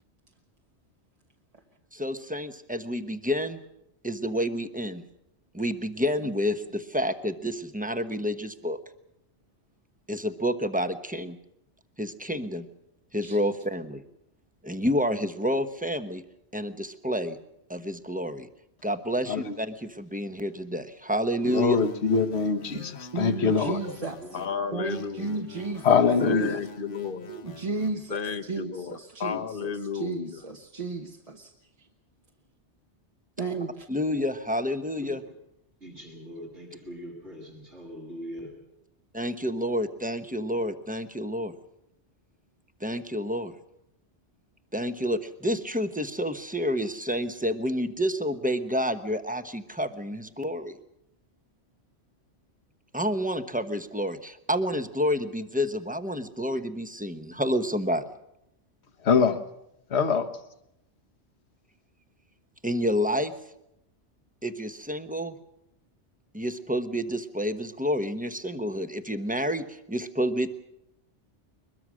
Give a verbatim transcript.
So, saints, as we begin is the way we end. We begin with the fact that this is not a religious book. It's a book about a king, his kingdom, his royal family. And you are his royal family and a display of his glory. God bless you. Hallelujah. Thank you for being here today. Hallelujah. Glory to your name, Jesus. Thank you, Lord. Jesus. Hallelujah. Thank you, Jesus. Hallelujah. Thank you, Lord. Jesus. Thank Jesus, you, Lord. Jesus, Hallelujah. Jesus, Jesus. Thank Hallelujah. Hallelujah. Teaching, Lord. Thank you for your presence. Hallelujah. Thank you, Lord. Thank you, Lord. Thank you, Lord. Thank you, Lord. Thank you, Lord. This truth is so serious, saints, that when you disobey God, you're actually covering his glory. I don't want to cover his glory. I want his glory to be visible. I want his glory to be seen. Hello, somebody. Hello. Hello. In your life, if you're single, you're supposed to be a display of his glory in your singlehood. If you're married, you're supposed to be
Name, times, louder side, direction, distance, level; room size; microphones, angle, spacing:
voice 1, 1.9-3.6 4.0-5.0 5.5-8.8 10.1-11.4 12.0-12.7 13.1-14.0 14.6-16.2 16.5-17.4 17.7-18.5 18.8-21.8 33.9-35.2 39.1-41.5 42.8-43.5 44.7-50.7 52.9-58.0 62.6-63.3 64.4-65.4 66.3-70.5, equal, 10° right, 1.0 m, -29 dB
voice 2, 21.4-23.8 25.8-26.6 59.0-59.4 59.9-60.3, left 5 dB, 65° left, 1.5 m, -23 dB
sound 1, 21.5-24.5 24.9-27.9, left 5 dB, 85° left, 1.8 m, -45 dB
voice 3, 23.1-24.2 24.7-26.0 27.3-31.5 31.8-31.9 33.4-33.8, right 3 dB, 35° right, 1.2 m, -34 dB
voice 4, 24.3-25.4 26.2-27.3 28.1-30.4, left 6 dB, 50° left, 1.2 m, -33 dB
voice 5, 35.8-38.5, equal, 75° right, 7.7 m, -41 dB
22.0 x 21.5 x 6.3 m
omnidirectional pair, 1.2 m